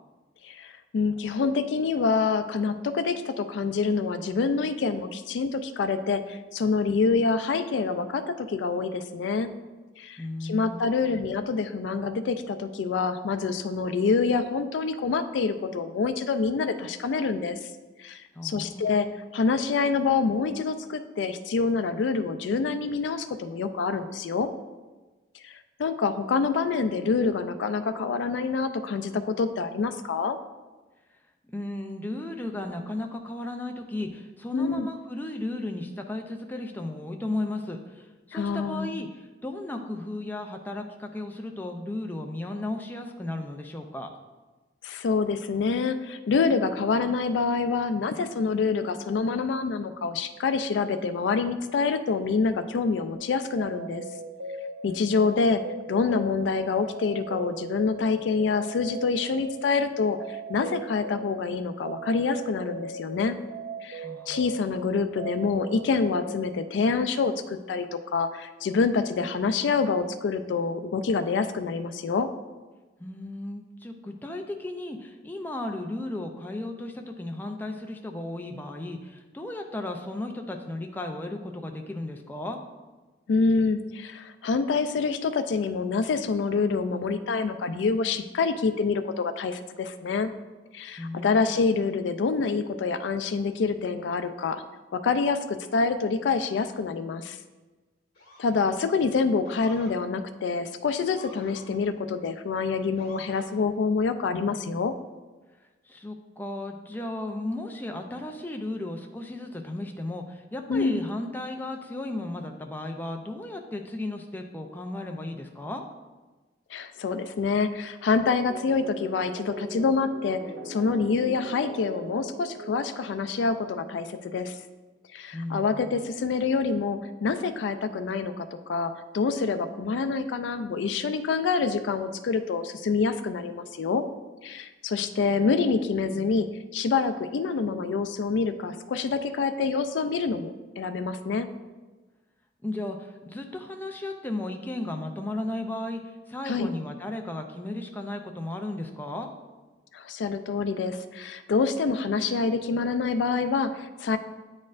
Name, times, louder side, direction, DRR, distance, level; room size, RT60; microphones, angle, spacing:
voice 1, 0.4-9.5 10.0-17.6 18.0-19.1 19.3-24.5 25.4-30.4 34.5-34.9 38.3-38.9 44.8-54.0 54.8-55.6 55.9-63.4 63.8-72.3 83.3-90.3 90.7-94.6 94.9-97.4 98.4-104.9 110.7-111.0 116.7-120.4 120.7-124.6 125.1-134.0 134.4-136.5 136.7-141.5 146.5-146.7 149.9-154.2, left 4 dB, 80° left, 11 dB, 0.3 m, -26 dB
voice 2, 10.2-11.1 18.3-19.2 31.5-44.1 54.9-55.4 64.0-64.4 73.0-82.6 91.0-91.9 105.9-115.9 125.3-125.9 136.2-136.4 142.6-149.3, left 2 dB, 10° left, 3 dB, 0.4 m, -35 dB
sound 1, 53.1-66.4, right 2 dB, 85° right, 0.5 m, -39 dB
Motor vehicle (road) / Siren, 96.4-96.7 98.1-98.7 99.4-99.9 101.0-101.6 103.0-103.5, left 1 dB, 60° left, 1.9 m, -48 dB
sound 2, 118.5-123.6, right 2 dB, 45° right, 1.9 m, -41 dB
9.4 x 4.2 x 2.5 m, 1.2 s
head